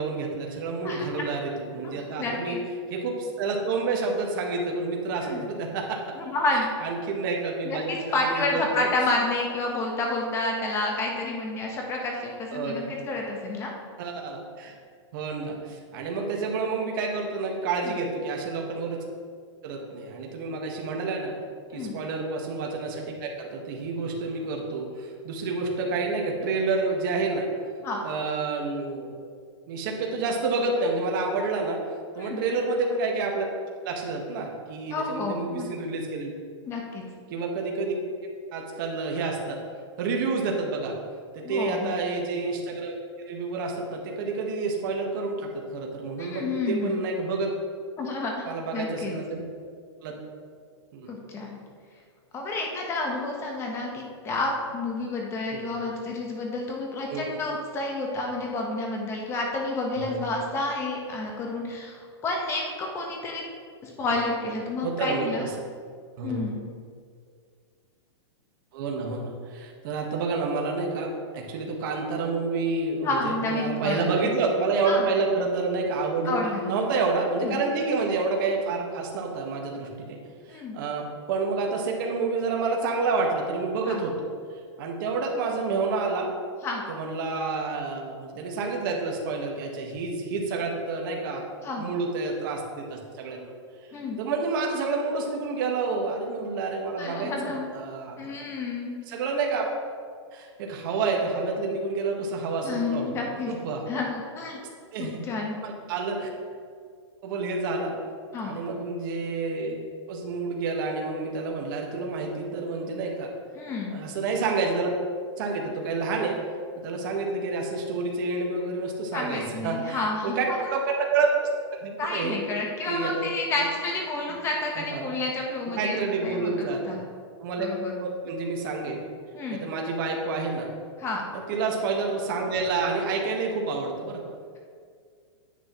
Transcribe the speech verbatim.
लावून घेतलं सगळा मूड घालवला आहे तो. म्हणजे आता आता मी नक्कीच. हे खूप त्याला सौम्य शब्दात सांगितलं, पण मित्र असेल तर त्याला आणखीन नाही का मी नक्कीच माझ्या पाठीवर एकदम थपाटा त्याला मारणे किंवा बोलता-बोलता त्याला काहीतरी म्हणणे अशा प्रकारचे तसं हो ना. नक्कीच करत असेल ना? हां. हो ना. आणि मग त्याच्यामुळे मग मी काय करतो ना, काळजी घेतो, की अशा लोकांवरच करत नाही. आणि तुम्ही मगाशी म्हणाला ना, की हं. स्पॉइलरपासून वाचण्यासाठी काय करता, तर ही गोष्ट मी करतो. दुसरी गोष्ट काही नाही का ट्रेलर जे आहे ना, हां. अ, मी शक्यतो जास्त बघत नाही. म्हणजे मला आवडला ना, तर मग हं. ट्रेलरमध्ये पण काय, की आपल्या लक्षात जातं ना, की हो, त्याच्यामध्ये मूव्ही हो. सीन रिलीज केले नक्कीच. किंवा कधी-कधी आजकाल हे असतात, रिव्ह्यूज देतात बघा. तर ते हो, आता हो. हे जे Instagram रिव्ह्यूवर असतात ना, ते कधी-कधी स्पॉइलर करून टाकतात खरं तर. म्हणून हं, मग मी ते हं. पण नाही का बघत. मला बघायचं असेल ना, नक्कीच. तर हं. खूप छान. अ, बरं एखादा अनुभव सांगा ना, की त्या मूव्हीबद्दल किंवा हं. वेब सीरीजबद्दल तुम्ही हं. प्रचंड उत्साही होता म्हणजे बघण्याबद्दल किंवा आता मी बघेलच बा असं आहे अ, करून. पण नेमकं कोणीतरी स्पॉइलर केलं, तर मग होतं काय ना, होतं केलं? असं. हं. हं. हो ना, हो ना. तर आता बघा ना, मला नाही का ॲक्चुअली तो कांतारा मूव्ही म्हणजे हां, मी नवीन अ, पहिला बघितला होता. मला एवढा हां. पहिला खरं तर नाही का आवडला आवडला. नव्हता एवढा. म्हणजे हं. कारण ठीक आहे म्हणजे एवढा काही फार खास नव्हता माझ्या दृष्टीने. हं. अ, पण मग आता सेकंड मूव्ही जरा मला चांगला वाटला, तर मी बघत हां. होतो. आणि तेवढ्यात माझा मेहुणा आला. तो हां. म्हणला म्हणजे त्याने सांगितलंय तुला स्पॉइलर द्यायचं. हीच हीच सगळ्यात नाही का हां. मूळ ते त्रास देत असते सगळ्यांना. हं. तर म्हणजे माझा सगळा मूडच निघून गेला हो. अरे म्हटलं, "अरे मला बघायचा होता." आणि हं. सगळं नाही का एक हवा आहे, त्या हव्यातलं निघून गेल्यावर कसं हवासुटला हं, होतो. नक्कीच. बापरे! खूप छान. आलं डबल हे झालं हां. आणि मग म्हणजे खूपच मूड गेला आणि मग मी त्याला म्हटलं, "अरे तुला माहिती तर म्हणजे नाही का, हं. असं नाही सांगायचं." त्याला सांगितलं, तो काही लहान आहे. तर त्याला सांगितलं, की "अरे असं स्टोरीचं एंड वगैरे नसतं सांगायचं." सांगायचं नाही. पण काय हां. लोकांना कळत नसतं कधी कुठे काही नाही कळत किंवा की मग ते नॅचरली बोलून जातात आणि हां. बोलण्याच्या फ्लोमध्ये नॅचरली काही बोलून होत जातं. असतं. तुम्हाला एक बरोबर. म्हणजे मी सांगेन, की हं. आता माझी बायको आहे ना, हां. तर तिला स्पॉइलर सांगायला आणि ऐकायलाही खूप आवडतं बरं का.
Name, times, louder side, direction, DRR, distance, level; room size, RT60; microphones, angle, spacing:
voice 1, 0.0-2.6 2.9-6.0 6.8-7.9 8.3-8.9 12.5-12.9 14.0-14.7 15.1-19.0 19.6-21.3 21.7-27.5 28.0-29.1 29.7-31.8 32.1-33.5 33.8-36.3 37.3-38.0 38.5-39.6 40.0-40.9 41.3-42.9 43.3-47.5 48.4-49.4 50.0-50.1 50.9-51.1 55.5-55.7 57.1-57.3 59.9-60.3 64.8-65.6 66.2-66.5 68.7-80.2 80.5-84.2 84.8-86.3 86.9-91.5 91.8-93.5 94.2-98.2 99.1-99.7 100.3-103.1 103.5-103.8 104.9-105.2 105.6-106.3 107.2-107.9 108.4-109.7 110.1-113.3 113.9-114.9 115.4-116.4 116.7-121.3 121.8-122.4 122.9-123.3 124.3-124.4 124.7-125.1 125.8-127.0 127.4-127.7 128.0-129.0 129.5-130.7 131.3-134.2, right 4 dB, 45° right, 0 dB, 1.5 m, -29 dB
voice 2, 0.8-1.2 1.7-2.6 5.2-5.4 6.2-6.7 7.6-13.7 17.8-17.9 21.7-22.0 27.8-28.0 32.1-32.5 34.9-35.7 36.6-37.0 41.4-41.9 46.2-47.0 48.0-49.1 51.1-51.6 52.3-63.4 63.8-65.4 66.2-66.6 73.0-74.3 74.8-75.1 76.2-76.9 77.4-77.6 80.5-80.8 83.9-84.0 86.6-86.8 91.6-91.9 93.9-94.2 97.0-97.7 98.2-99.0 102.6-103.5 103.9-104.6 105.0-105.6 108.3-108.6 113.5-114.0 119.1-120.4 122.0-127.0 127.6-128.0 129.3-129.6 131.0-131.2, left 2 dB, 15° left, 0 dB, 1.2 m, -30 dB
9.9 x 8.1 x 3.1 m, 2.1 s
hypercardioid pair, 160°, 15 cm